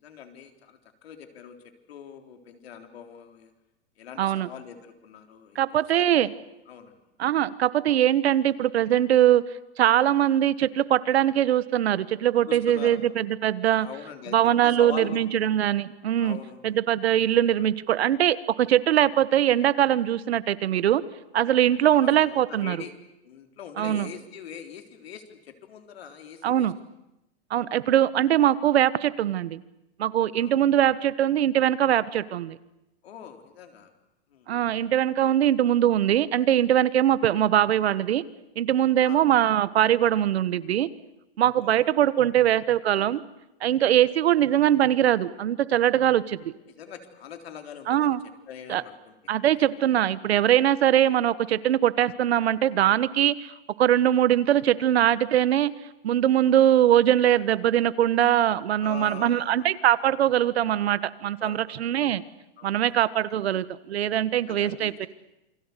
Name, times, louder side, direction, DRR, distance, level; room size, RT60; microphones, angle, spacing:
voice 1, 0.0-3.5 4.0-6.3 6.7-7.0 12.5-13.0 13.8-15.2 16.2-16.8 21.8-22.9 23.2-26.7 30.4-30.6 33.0-33.9 34.3-34.5 39.0-39.3 41.6-41.8 46.7-48.1 48.5-49.1 49.4-49.8 58.8-59.7 61.4-61.7 62.6-62.8 64.5-64.9, left 8 dB, 65° left, 6 dB, 4.0 m, -42 dB
voice 2, 4.2-4.5 5.5-6.3 7.2-9.4 9.8-13.9 14.3-16.4 16.6-21.0 21.3-22.8 23.8-24.1 26.4-26.7 27.5-29.6 30.0-32.6 34.5-38.2 38.6-40.9 41.4-43.2 43.6-46.5 47.9-48.2 48.7-48.8 49.3-53.5 53.8-55.7 56.0-62.2 62.6-65.1, right 11 dB, 70° right, 16 dB, 1.3 m, -22 dB
28.5 x 23.5 x 8.3 m, 0.90 s
supercardioid pair, 175°, 32 cm